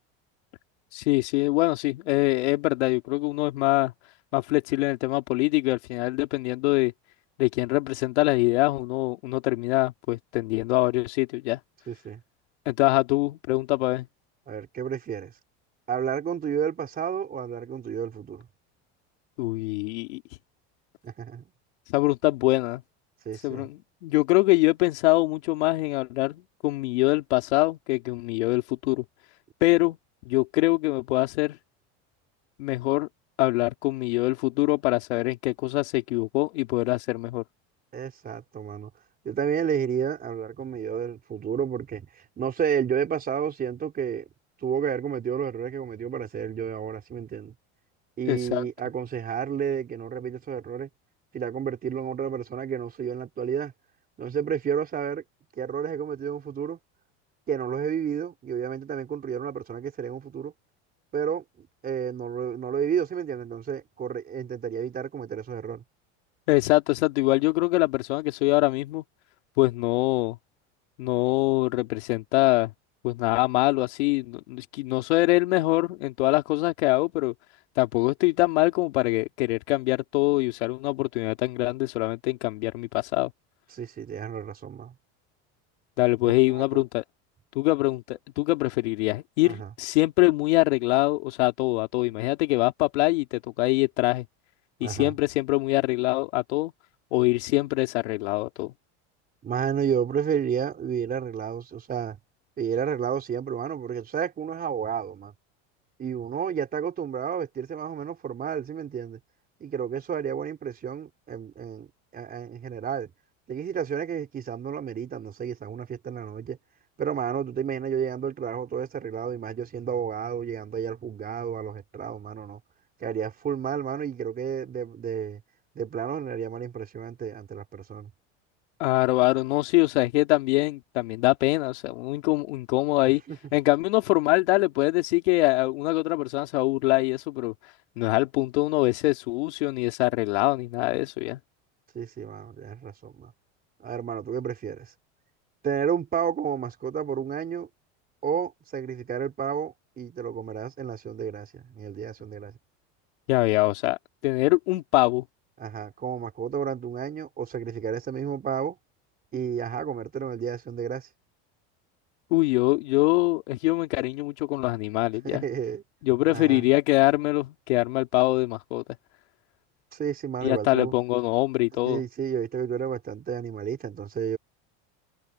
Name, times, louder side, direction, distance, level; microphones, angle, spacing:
voice 1, 0.9-3.9 4.3-6.9 7.4-11.6 12.7-14.1 19.4-20.2 21.9-22.8 23.4-29.0 29.6-30.0 30.2-31.6 32.6-33.1 33.4-37.4 48.3-48.6 66.5-69.0 69.6-70.4 71.0-72.7 73.0-77.3 77.8-83.3 86.0-87.0 87.5-94.2 94.8-96.7 97.1-98.7 128.8-133.2 133.5-137.5 138.0-141.4 153.3-154.0 154.2-155.2 162.3-165.4 166.0-168.8 170.4-172.0, left 21 dB, 85° left, 3.1 m, -24 dB
voice 2, 11.9-12.2 14.5-15.3 15.9-18.4 21.0-21.4 23.2-23.7 37.9-38.9 39.2-42.1 42.4-44.2 44.6-47.5 48.2-50.9 51.3-53.7 54.2-55.2 55.6-56.8 57.5-60.5 61.1-65.8 83.7-84.9 86.2-86.8 89.4-89.7 94.8-95.1 99.4-102.2 102.6-105.3 106.0-109.2 109.6-111.9 112.1-113.1 113.5-116.6 117.0-122.6 123.0-125.4 125.8-128.1 133.3-133.4 141.9-143.3 143.8-144.9 145.6-147.7 148.2-152.5 155.6-158.8 159.3-161.1 165.2-165.8 166.3-166.6 169.9-170.9 171.8-174.4, right 8 dB, 25° right, 4.1 m, -31 dB
supercardioid pair, 140°, 33 cm